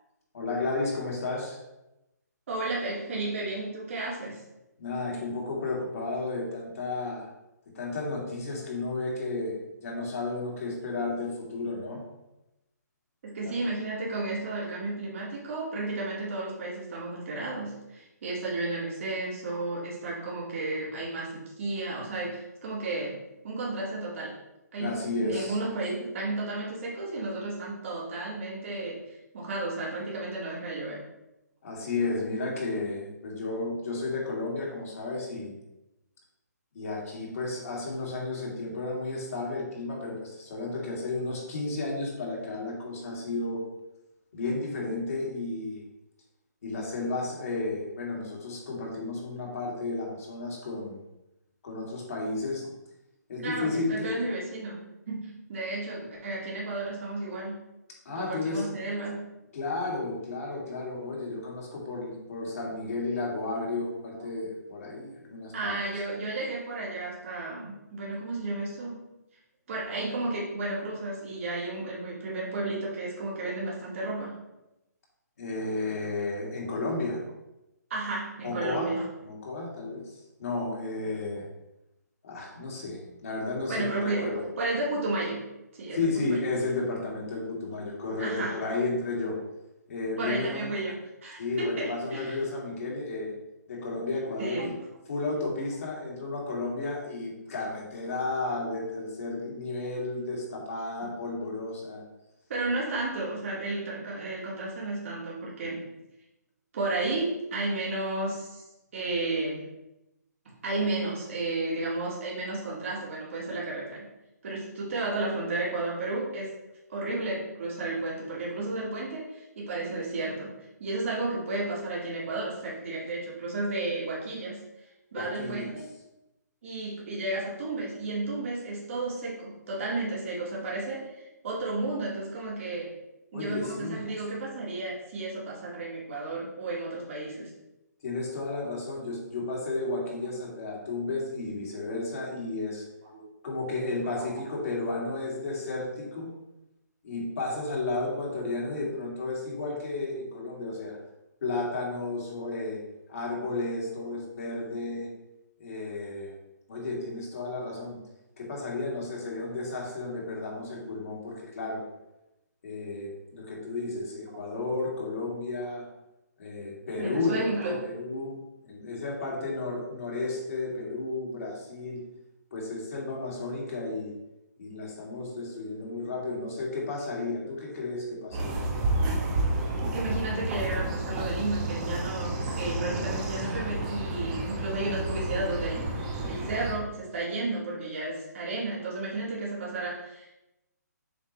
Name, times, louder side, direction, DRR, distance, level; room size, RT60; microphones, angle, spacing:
voice 1, 0.3-1.6 4.8-7.3 7.7-12.0 13.4-13.5 24.8-25.6 31.6-35.6 36.7-43.6 44.3-45.8 46.6-51.0 51.6-52.7 53.3-54.2 58.1-58.8 59.5-65.8 75.4-77.2 78.4-79.0 79.2-81.5 82.2-84.4 85.9-89.4 89.9-90.7 91.4-93.3 93.7-94.7 95.1-102.0 125.1-125.7 133.3-134.0 138.0-142.8 143.4-146.3 147.0-151.0 151.4-152.8 153.1-155.1 155.6-156.3 156.7-158.0 158.4-161.8 162.6-165.9 166.4-168.4 168.6-172.0 172.5-174.1 174.6-178.6, left 3 dB, 55° left, -3 dB, 2.3 m, -33 dB
voice 2, 2.5-4.4 13.2-23.2 23.4-24.3 24.7-29.0 29.3-31.0 53.4-54.8 55.1-57.5 58.2-59.2 65.5-69.0 69.7-74.3 77.9-79.1 83.7-85.4 85.8-86.4 88.2-88.6 90.2-92.4 94.4-94.8 102.5-105.8 106.7-108.6 108.9-109.7 110.6-114.0 114.4-116.5 116.9-120.5 120.8-124.6 125.1-125.9 126.6-132.9 133.3-137.5 143.1-143.3 167.0-167.8 179.9-190.4, right 2 dB, 45° right, -5 dB, 2.1 m, -33 dB
sound 1, 178.3-186.7, right 2 dB, 25° right, 0.9 m, -30 dB
7.3 x 4.5 x 3.2 m, 0.93 s
hypercardioid pair, 160°, 10 cm